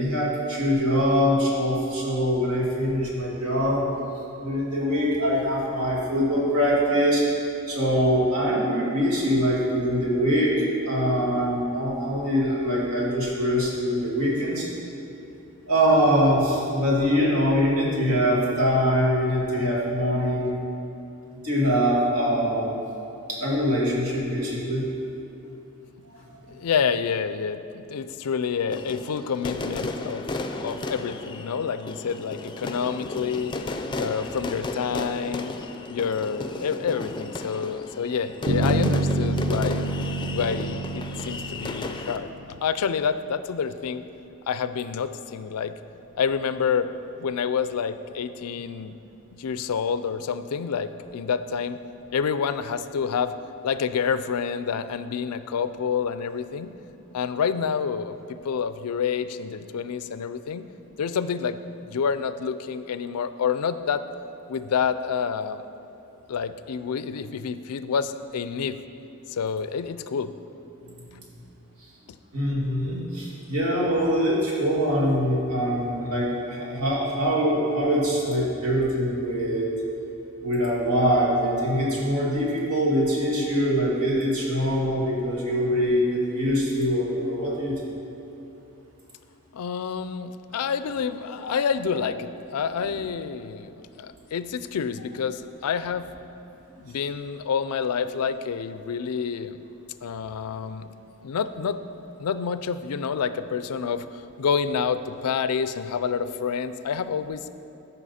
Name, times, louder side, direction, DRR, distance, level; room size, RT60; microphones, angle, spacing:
voice 1, 0.0-3.8 4.4-7.2 7.7-10.6 10.9-14.7 15.7-20.5 21.4-22.8 23.3-24.9 70.9-71.2 72.3-79.7 80.4-87.7, equal, 85° right, -5 dB, 2.2 m, -23 dB
voice 2, 26.5-30.3 30.6-33.6 33.9-35.5 35.9-39.8 40.3-44.0 44.5-45.8 46.2-46.9 47.2-49.0 49.3-51.8 52.1-53.4 53.6-56.7 57.1-60.6 61.0-64.1 64.5-65.6 66.3-68.8 69.3-70.3 89.5-96.1 96.8-99.6 100.0-100.9 101.2-101.8 102.2-107.5, left 6 dB, 85° left, 12 dB, 0.4 m, -28 dB
sound 1, 28.7-42.2, left 2 dB, 20° left, 0.4 m, -34 dB
Bass guitar, 38.5-42.5, right 3 dB, 55° right, 0.8 m, -27 dB
14.0 x 5.5 x 4.2 m, 2.9 s
head